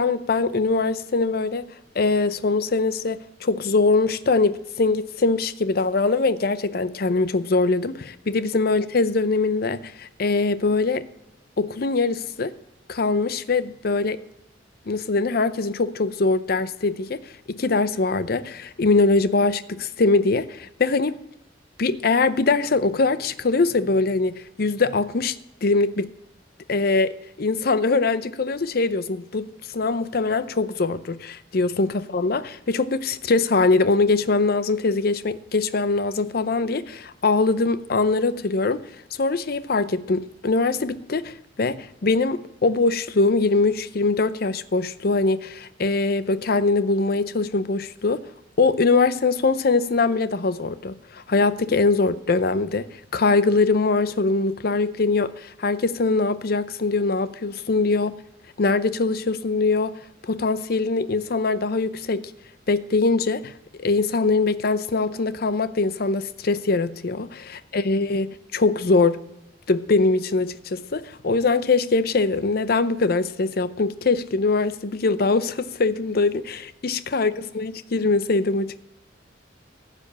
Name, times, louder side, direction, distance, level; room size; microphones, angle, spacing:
voice 1, 0.0-1.6 2.0-11.0 11.6-12.5 12.9-14.2 14.9-17.2 17.5-21.1 21.8-25.4 25.6-26.1 26.7-29.5 29.7-38.8 39.2-48.2 48.6-52.9 53.1-58.1 58.6-60.0 60.2-62.3 62.7-63.5 63.8-69.2 69.7-78.8, left 3 dB, 55° left, 0.6 m, -22 dB
15.0 x 5.1 x 8.7 m
head